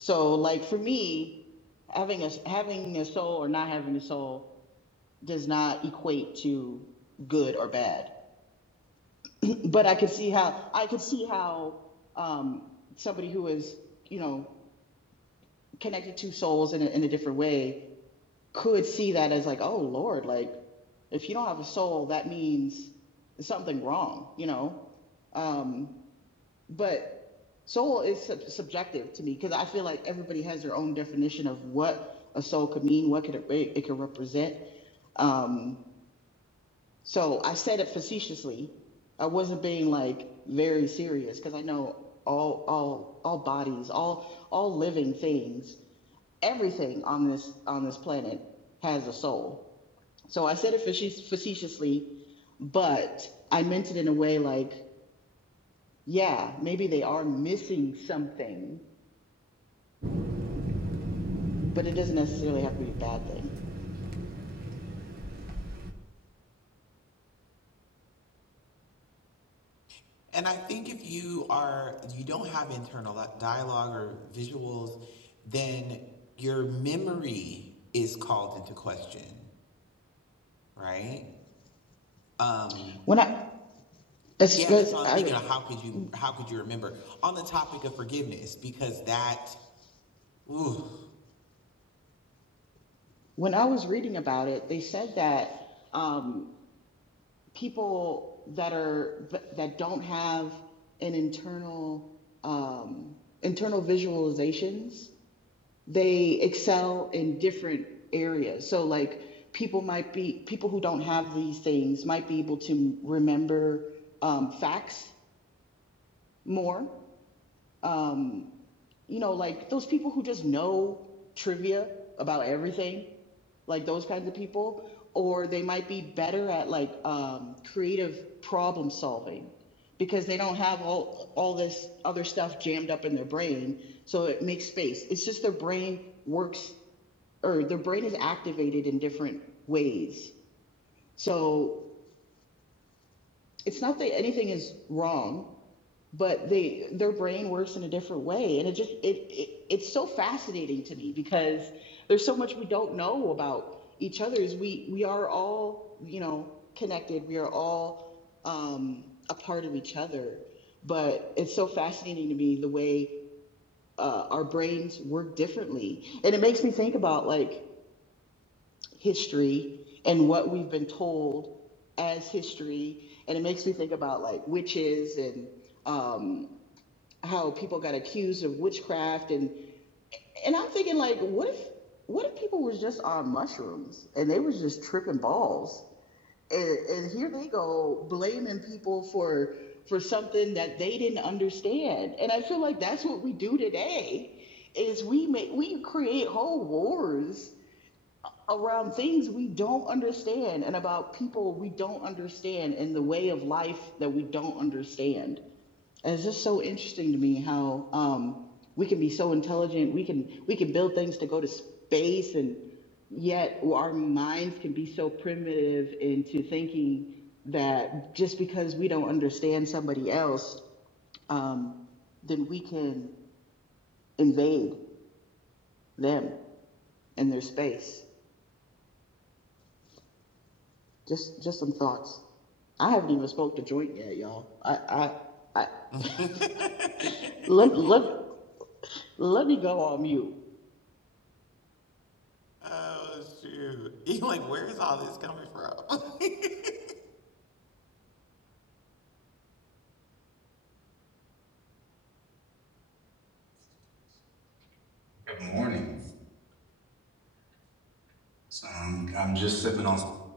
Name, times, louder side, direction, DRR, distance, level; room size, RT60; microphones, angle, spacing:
voice 1, 0.0-1.3 1.9-4.4 5.2-6.8 7.2-8.0 9.4-11.7 12.1-12.6 13.0-13.7 14.1-14.4 15.8-17.7 18.5-20.5 21.1-22.9 23.4-24.7 25.3-25.9 26.7-27.1 27.7-32.0 32.3-34.5 35.2-35.7 37.1-38.7 39.2-40.2 40.5-41.9 42.3-45.7 46.4-48.4 48.8-49.6 50.3-52.0 52.6-54.8 56.1-58.8 61.7-63.5 83.1-83.3 84.4-85.3 85.9-86.1 93.4-95.6 95.9-96.5 97.5-100.5 101.0-102.0 102.4-103.1 103.4-105.1 105.9-107.8 108.1-113.8 114.2-115.1 116.5-116.9 117.8-118.4 119.1-121.0 121.4-121.9 122.2-123.0 123.7-124.7 125.1-129.5 130.0-133.7 134.1-136.0 136.3-136.7 137.4-139.4 139.7-140.3 141.2-141.7 143.7-145.4 146.1-153.6 154.0-156.5 156.8-157.9 158.4-160.4 160.8-163.1 164.0-167.5 169.0-169.6 170.0-171.5 172.0-175.5 175.8-176.5 177.2-179.5 180.3-181.7 182.1-185.8 186.5-189.5 189.9-197.5 198.2-205.4 206.0-208.3 208.8-211.6 211.9-212.5 213.1-217.0 217.4-220.6 221.3-221.7 222.2-223.1 224.2-224.8 226.0-226.3 227.2-228.0 231.1-232.2 232.8-235.1 235.5-235.7 236.0-236.3 237.0-237.2 237.5-238.1 238.8-240.3, left 2 dB, 25° left, 10 dB, 0.6 m, -29 dB
Thunder, 60.0-65.9, equal, 45° right, 1.4 m, -34 dB
voice 2, 70.3-76.0 76.4-77.7 77.9-79.4 80.8-81.2 82.4-83.0 84.5-89.6 90.5-91.0 235.9-237.5 242.6-246.9, left 3 dB, 85° left, 4 dB, 1.5 m, -33 dB
voice 3, 255.3-256.0 258.5-260.0, right 2 dB, 70° right, -2 dB, 4.4 m, -30 dB
23.5 x 14.5 x 3.6 m, 1.0 s
head